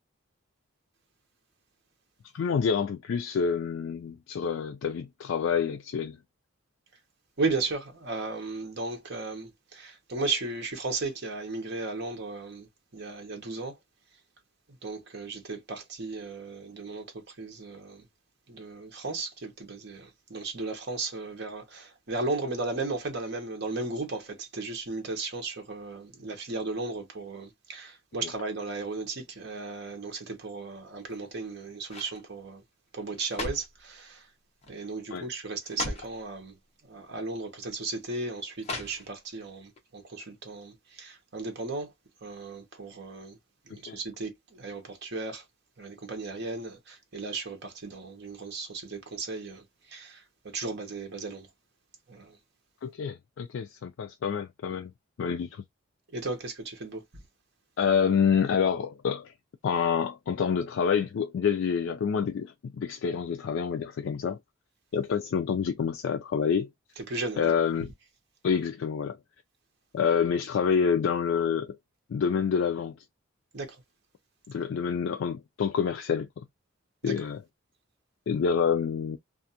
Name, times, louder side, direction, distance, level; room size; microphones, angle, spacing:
voice 1, 2.3-6.2 35.1-35.3 43.9-44.0 52.8-54.9 55.2-55.6 57.8-59.3 59.6-64.4 64.9-66.7 67.4-67.9 68.4-69.2 69.9-71.8 72.1-72.9 74.5-76.4 77.0-77.4 78.3-79.2, left 6 dB, 70° left, 0.3 m, -27 dB
voice 2, 7.4-12.7 12.9-13.8 14.8-18.0 18.5-32.6 32.9-34.3 34.7-36.6 36.9-41.9 42.2-43.4 43.7-45.4 45.8-51.5 52.1-52.4 56.1-57.0 67.0-67.5 73.5-73.8 77.0-77.1, right 3 dB, 55° right, 0.9 m, -35 dB
sound 1, 31.0-31.4 31.9-32.2 33.0-33.8 34.6-34.9 35.2-35.3 35.6-36.2 37.1-37.3 38.6-39.4 39.8-39.9, left 2 dB, 35° left, 0.7 m, -37 dB
2.4 x 2.3 x 2.7 m
head